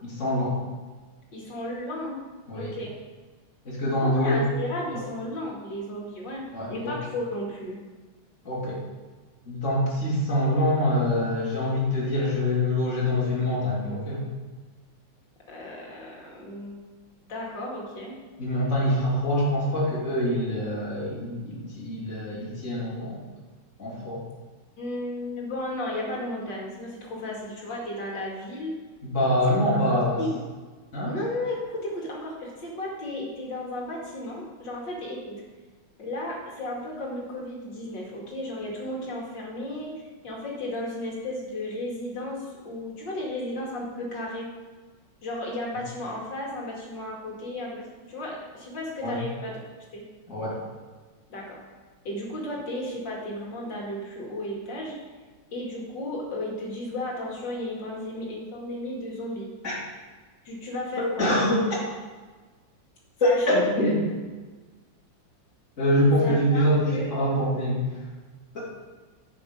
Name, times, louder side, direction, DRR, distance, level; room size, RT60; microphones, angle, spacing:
voice 1, 0.0-0.6 2.5-2.8 3.6-4.4 6.5-7.0 8.4-8.8 9.4-14.3 18.4-23.2 23.8-24.2 29.0-30.2 30.9-31.2 49.0-49.2 50.3-50.6 59.6-59.7 61.0-61.6 63.2-63.9 65.8-67.8 68.5-68.6, left 1 dB, 35° left, -7 dB, 3.3 m, -25 dB
voice 2, 1.3-2.2 2.5-2.9 3.9-6.4 6.7-7.8 15.5-16.8 17.3-18.1 24.8-28.7 29.4-29.5 29.9-30.4 31.0-35.4 36.0-44.5 45.2-49.6 49.9-50.0 51.3-51.6 52.0-55.0 55.5-59.5 60.4-61.3 63.2-63.9 66.2-67.1, left 1 dB, 60° left, -2 dB, 2.9 m, -34 dB
10.0 x 6.3 x 5.3 m, 1.3 s
omnidirectional pair, 2.2 m